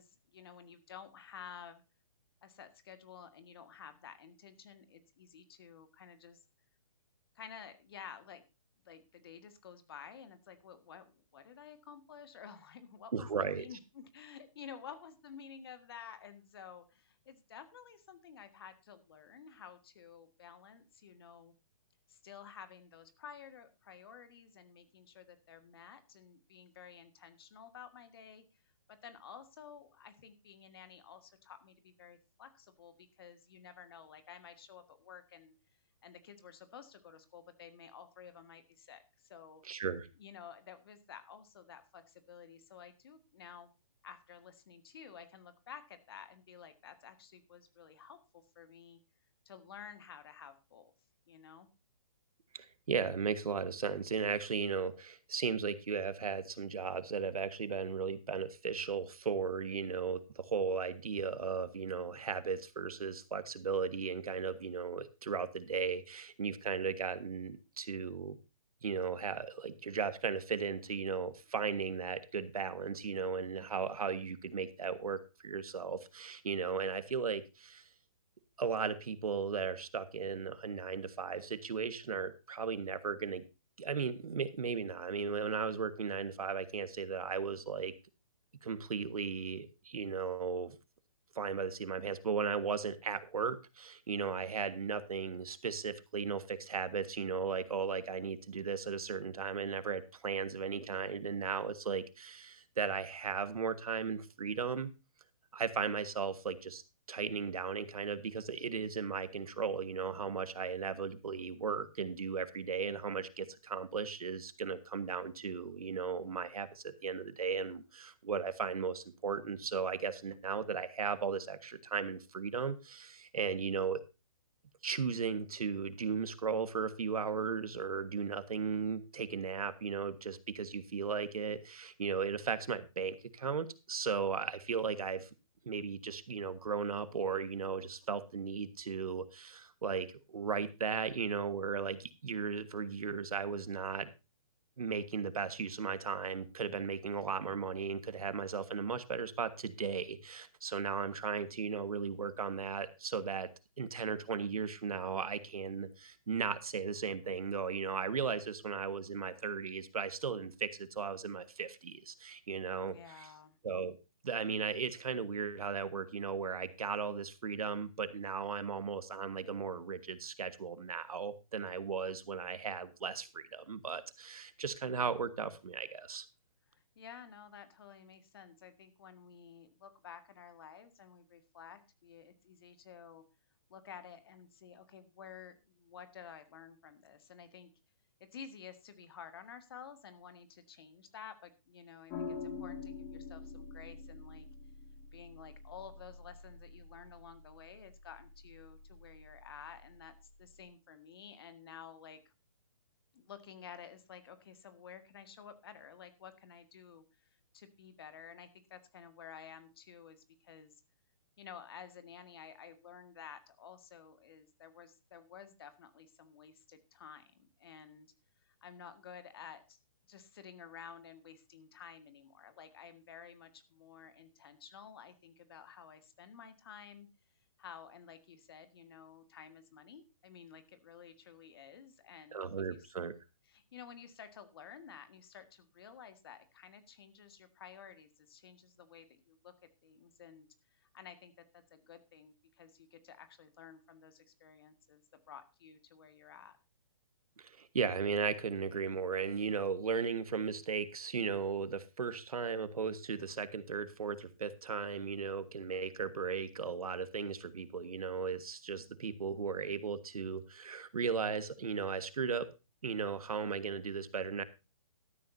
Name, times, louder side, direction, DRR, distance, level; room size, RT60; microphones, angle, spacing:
voice 1, 0.0-1.8 2.4-6.4 7.3-8.4 8.8-21.5 22.1-28.4 28.9-35.5 36.0-39.6 40.2-43.7 44.0-49.0 49.4-50.9 51.3-51.7 162.8-163.6 176.7-183.2 183.7-187.7 188.2-194.5 195.1-202.3 203.1-207.3 207.5-210.7 211.4-218.1 218.4-219.8 220.0-227.1 227.6-232.9 233.5-246.6, left 7 dB, 40° left, 10 dB, 1.8 m, -52 dB
voice 2, 13.1-13.6 39.6-40.1 52.5-68.4 68.8-77.8 78.6-83.4 83.8-87.9 88.6-90.7 91.3-104.9 105.5-106.8 107.1-124.0 124.8-135.3 135.6-144.1 144.8-153.5 153.8-163.3 163.6-164.0 164.2-176.2 232.3-233.1 247.4-262.5 262.8-264.4, right 6 dB, 85° right, 12 dB, 1.5 m, -36 dB
sound 1, 192.1-200.7, left 5 dB, 20° left, 1.9 m, -47 dB
13.0 x 13.0 x 2.7 m, 0.28 s
hypercardioid pair, 170°, 18 cm